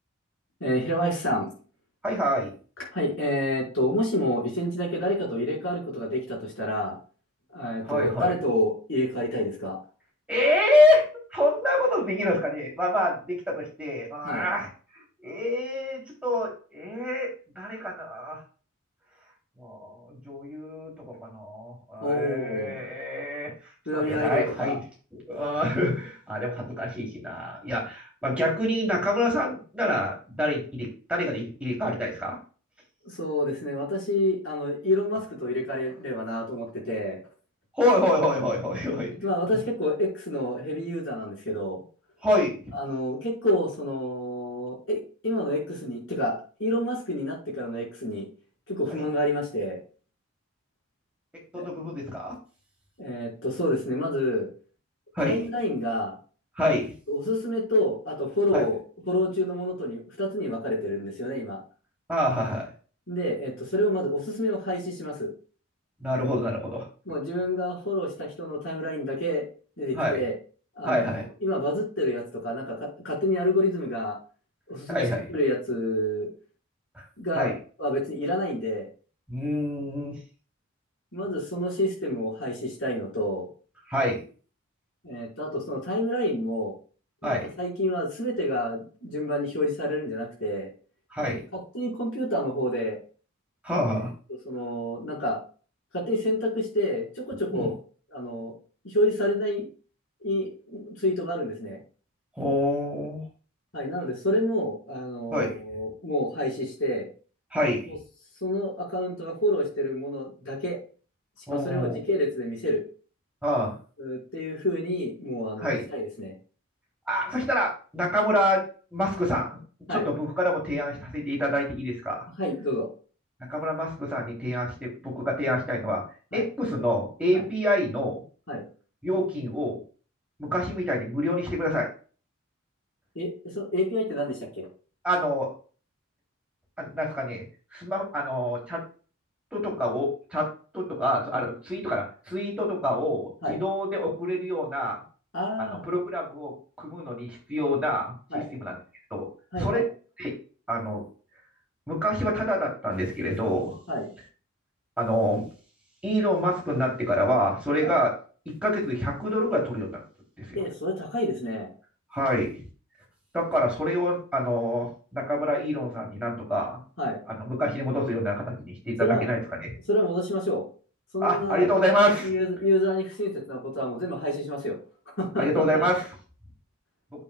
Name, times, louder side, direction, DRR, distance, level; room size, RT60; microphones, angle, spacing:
voice 1, 0.6-1.5 2.9-7.0 7.5-9.8 14.2-14.5 22.0-22.8 23.8-24.8 33.1-37.2 39.2-41.8 42.7-48.3 48.7-49.8 51.5-51.7 53.0-54.5 55.2-56.1 57.1-58.8 59.1-61.6 63.1-65.3 67.0-69.4 69.8-70.3 70.7-74.2 74.7-76.3 77.2-77.5 77.8-78.9 81.1-83.5 85.0-86.7 87.2-90.7 91.3-93.0 94.4-95.4 95.9-97.8 98.1-98.5 98.8-99.7 100.2-101.8 103.7-107.1 107.9-108.0 108.4-110.8 111.5-112.8 114.0-116.3 119.9-120.1 122.4-122.9 126.3-126.4 127.3-127.4 128.5-128.6 133.1-134.7 143.4-143.6 145.3-145.9 148.3-148.4 149.5-149.9 153.9-154.1 157.8-157.9 160.5-161.7 167.0-167.2 169.0-169.3 169.9-170.6 171.1-171.6 172.2-174.8 175.2-175.9, left 1 dB, 65° left, -5 dB, 4.8 m, -28 dB
voice 2, 2.0-2.5 7.8-8.3 10.3-11.0 11.3-14.7 15.2-18.4 19.6-23.5 23.9-24.8 25.1-32.4 37.7-39.1 42.2-42.5 51.5-52.3 55.1-55.4 56.6-56.9 58.5-58.6 62.1-62.7 66.0-66.9 69.9-70.2 70.8-71.2 74.9-75.3 76.9-77.0 77.3-77.6 79.3-80.2 83.9-84.2 87.2-87.5 91.1-91.4 93.6-94.1 97.5-97.7 102.4-103.2 105.3-105.5 107.5-107.8 111.5-112.0 113.4-113.7 115.6-115.9 117.1-118.6 118.9-119.6 119.9-122.3 123.5-126.0 126.3-128.2 129.0-129.8 130.4-131.9 135.0-135.5 136.8-137.4 137.7-138.8 139.5-140.5 140.7-145.0 145.6-146.5 146.8-148.1 148.5-148.7 149.1-149.3 149.6-149.8 150.2-150.3 150.7-151.0 151.9-153.8 155.0-155.4 156.0-158.1 158.4-160.0 160.4-160.6 162.1-162.6 163.3-166.8 167.3-169.7 171.2-172.3 175.4-176.0, left 1 dB, 5° right, -3 dB, 3.0 m, -26 dB
9.3 x 8.8 x 2.3 m, 0.38 s
head